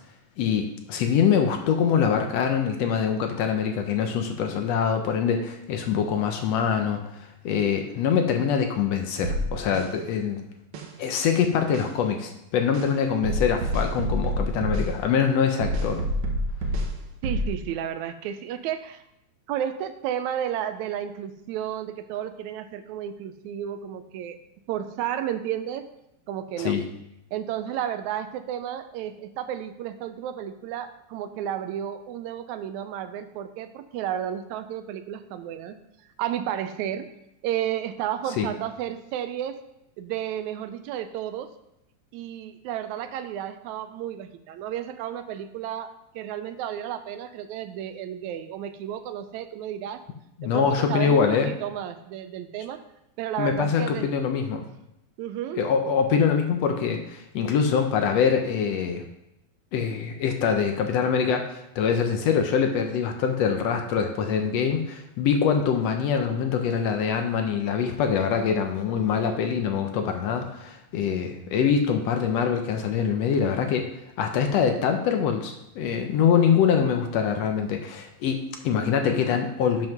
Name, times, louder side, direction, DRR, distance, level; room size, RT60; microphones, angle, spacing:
voice 1, 0.4-10.4 11.0-16.0 26.6-26.8 38.4-38.5 50.4-51.5 53.4-54.6 55.6-59.0 59.7-73.9 74.2-79.9, left 7 dB, 70° left, 5 dB, 1.8 m, -24 dB
sound 1, 9.2-9.9 10.7-10.9 11.7-11.9 12.7-12.9 13.2-14.9 15.6-16.9 17.2-17.5, equal, 60° right, 1.5 m, -27 dB
voice 2, 17.2-19.0 19.5-24.4 24.7-25.9 26.3-26.8 27.3-35.8 36.2-37.1 37.4-39.6 40.0-41.5 42.1-50.0 50.4-52.8 53.2-54.1 55.2-55.6, right 10 dB, 80° right, 10 dB, 1.9 m, -32 dB
7.9 x 5.4 x 5.9 m, 0.86 s
omnidirectional pair, 3.3 m